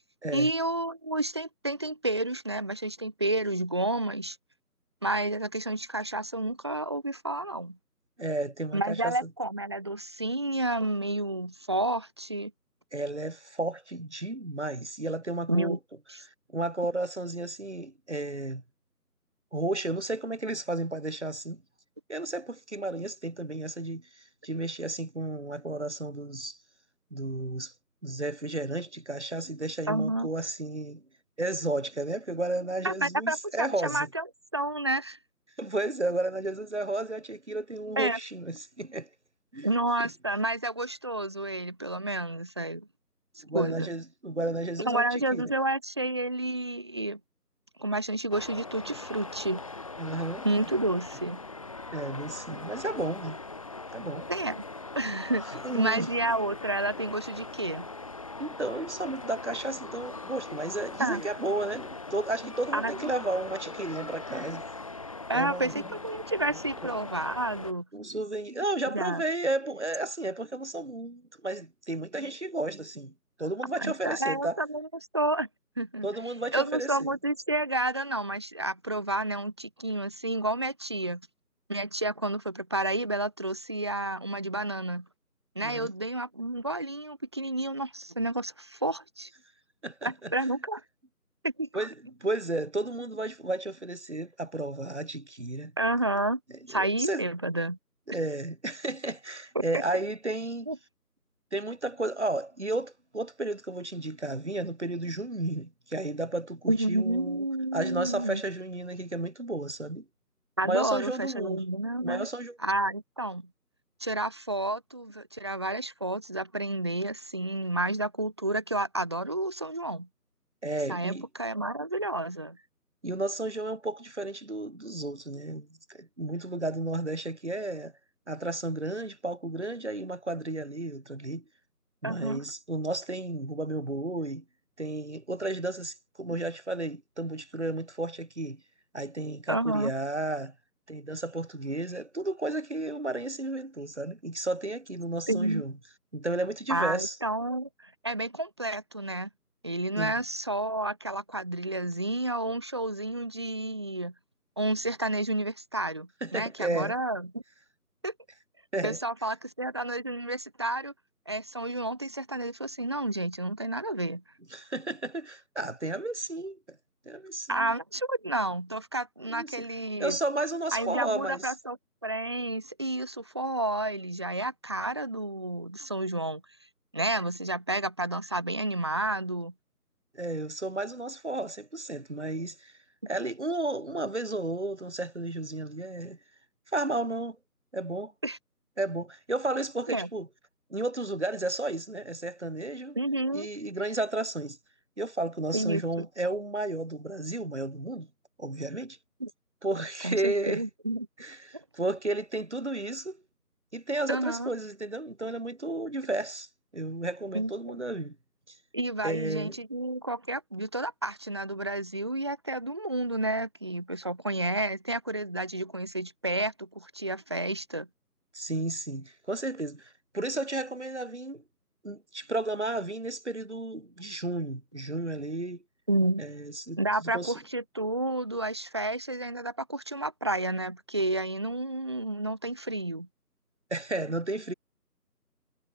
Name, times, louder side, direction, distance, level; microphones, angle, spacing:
voice 1, 0.3-4.4 5.0-7.8 8.7-12.5 15.5-15.8 16.1-16.2 29.9-30.3 32.8-34.2 34.5-35.2 38.0-38.2 39.6-42.9 43.3-43.9 44.9-47.2 47.8-49.6 50.4-51.4 54.3-54.6 54.9-57.9 61.0-61.2 62.7-63.1 65.3-67.9 68.8-69.2 73.8-75.5 75.8-76.1 76.5-81.2 81.7-85.1 85.5-89.3 90.0-90.8 91.4-91.7 95.8-96.4 96.7-97.8 99.7-99.8 100.7-100.8 106.7-108.4 110.6-112.3 112.6-113.5 114.0-120.1 120.9-122.6 132.0-132.4 139.5-139.9 145.3-145.6 146.7-149.3 149.6-154.1 154.6-157.4 158.0-158.1 158.8-160.9 161.3-164.2 167.5-170.2 170.7-171.8 172.0-176.4 176.9-179.5 188.2-188.4 189.9-190.1 192.9-193.5 195.5-196.1 199.2-199.3 200.0-201.1 201.5-201.6 204.1-204.5 207.3-207.8 208.7-217.9 225.9-226.2 226.8-233.1, right 2 dB, 15° right, 3.0 m, -30 dB
voice 2, 8.2-9.3 12.9-15.8 16.5-18.6 19.5-21.6 22.1-26.6 27.1-27.7 28.0-31.0 31.4-34.1 35.6-39.1 39.5-39.7 40.0-40.1 43.4-45.5 50.0-50.5 51.9-53.4 53.9-54.3 55.6-56.1 58.4-64.6 65.3-65.8 66.8-66.9 67.9-73.1 73.4-74.6 76.0-77.1 85.6-85.9 89.8-90.3 91.7-91.9 92.2-95.7 96.7-97.3 98.1-100.7 101.5-107.4 107.7-110.1 110.6-111.6 112.0-112.6 120.6-121.3 123.0-127.9 128.3-131.4 132.0-134.4 134.8-138.6 138.9-140.5 140.9-145.7 146.1-147.2 150.0-150.1 156.2-157.0 158.7-159.0 164.5-166.8 167.1-167.7 169.3-169.7 170.0-171.5 180.1-182.7 183.1-186.2 186.7-187.4 187.7-188.1 188.8-190.3 190.7-193.0 193.3-194.6 195.0-198.1 198.4-199.0 199.6-200.6 201.2-203.2 203.7-206.5 206.7-208.2 208.5-208.6 209.0-209.6 218.3-221.4 221.8-225.6 226.2-227.3 233.7-234.5, right 2 dB, 45° right, 7.4 m, -33 dB
sound 1, 48.3-67.7, left 3 dB, 20° left, 7.3 m, -41 dB
figure-of-eight pair, 170°, 47 cm